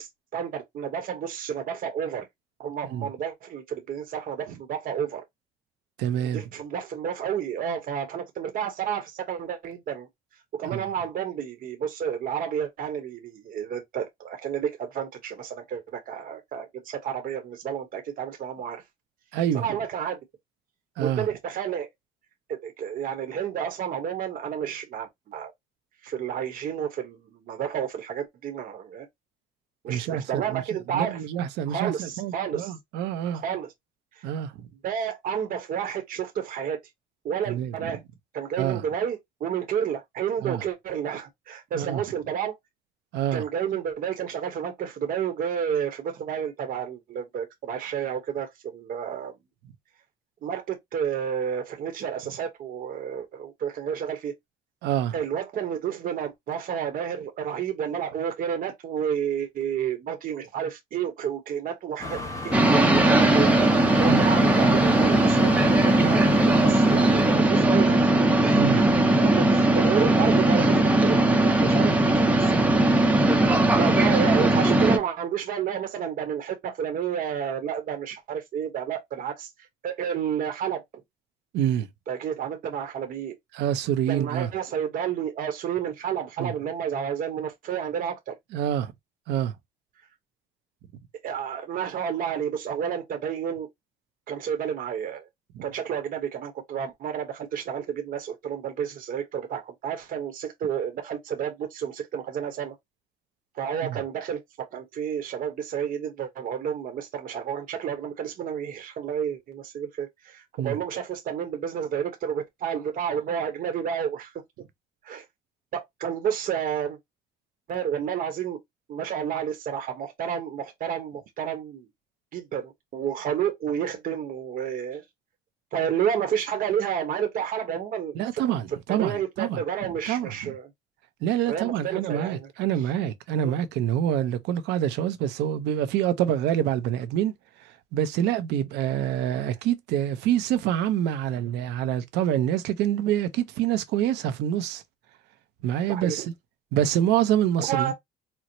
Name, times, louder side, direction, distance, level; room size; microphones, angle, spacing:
voice 1, 0.0-2.3 2.6-5.2 6.3-10.1 10.5-18.8 19.5-20.2 21.0-21.9 22.5-25.5 26.0-29.1 29.8-31.2 31.7-32.7 33.4-33.7 34.1-34.2 34.8-36.8 37.2-38.0 38.3-42.6 43.3-49.3 50.4-54.3 55.1-62.2 62.4-63.5 64.0-68.1 68.4-68.9 69.2-72.7 73.8-80.8 82.1-83.3 84.1-88.3 91.2-93.7 94.3-95.3 95.6-102.7 103.5-114.3 115.0-115.2 115.7-117.0 117.7-118.6 118.9-121.9 122.3-125.0 125.7-128.4 128.9-130.7 131.5-132.5 133.4-133.6 145.9-146.3 147.7-147.9, right 8 dB, 55° right, 0.9 m, -30 dB
voice 2, 6.0-6.4 10.7-10.8 19.3-19.8 21.0-21.3 29.9-30.6 30.9-33.4 34.2-34.7 37.5-38.0 38.6-38.8 40.4-40.6 41.7-42.0 43.1-43.4 54.8-55.2 64.1-64.3 68.6-68.9 73.0-73.2 81.5-81.9 83.5-84.5 86.4-86.5 88.5-88.9 89.3-89.5 95.5-95.6 103.8-104.0 110.6-110.8 128.1-129.6 130.1-130.5 131.2-137.3 137.9-144.8 145.6-146.2 146.7-147.9, right 10 dB, 85° right, 0.6 m, -26 dB
space heater run hum electric, 62.0-67.4, left 2 dB, 20° left, 0.8 m, -35 dB
sound 1, 62.5-75.0, right 1 dB, 10° right, 0.7 m, -19 dB
4.4 x 2.0 x 2.6 m
cardioid pair, 110°, 17 cm